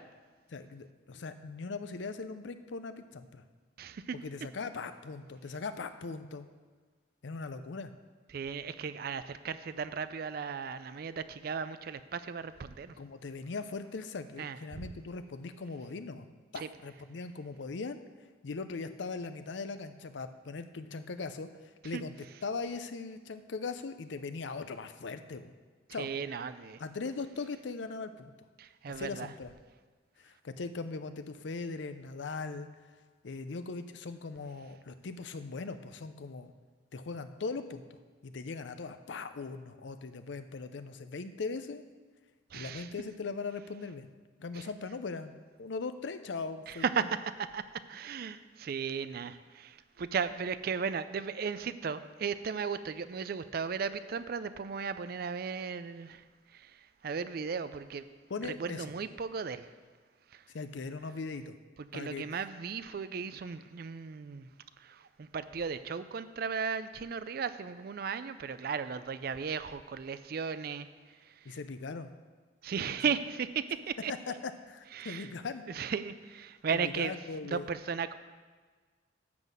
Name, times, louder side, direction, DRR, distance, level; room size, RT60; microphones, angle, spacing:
voice 1, 0.5-3.4 4.2-6.5 7.2-7.9 13.0-16.3 16.5-22.1 22.4-25.5 25.9-26.1 26.8-28.3 28.9-29.5 30.2-32.7 33.2-36.5 36.9-41.8 42.5-44.1 44.4-45.3 45.6-46.8 58.3-58.9 60.5-61.5 61.9-62.2 71.4-72.1 72.9-73.0 74.3-75.6 76.7-77.8, left 4 dB, 70° left, 10 dB, 0.5 m, -40 dB
voice 2, 3.8-4.2 8.3-12.9 14.4-14.9 16.6-16.7 21.9-22.0 26.0-26.8 28.6-29.3 42.5-42.9 44.5-44.7 46.7-58.1 58.6-59.7 60.3-60.4 61.8-64.5 64.8-71.6 72.6-74.4 74.9-75.3 75.7-77.2 77.4-78.1, right 6 dB, 50° right, 13 dB, 0.4 m, -36 dB
10.5 x 4.0 x 7.5 m, 1.5 s
head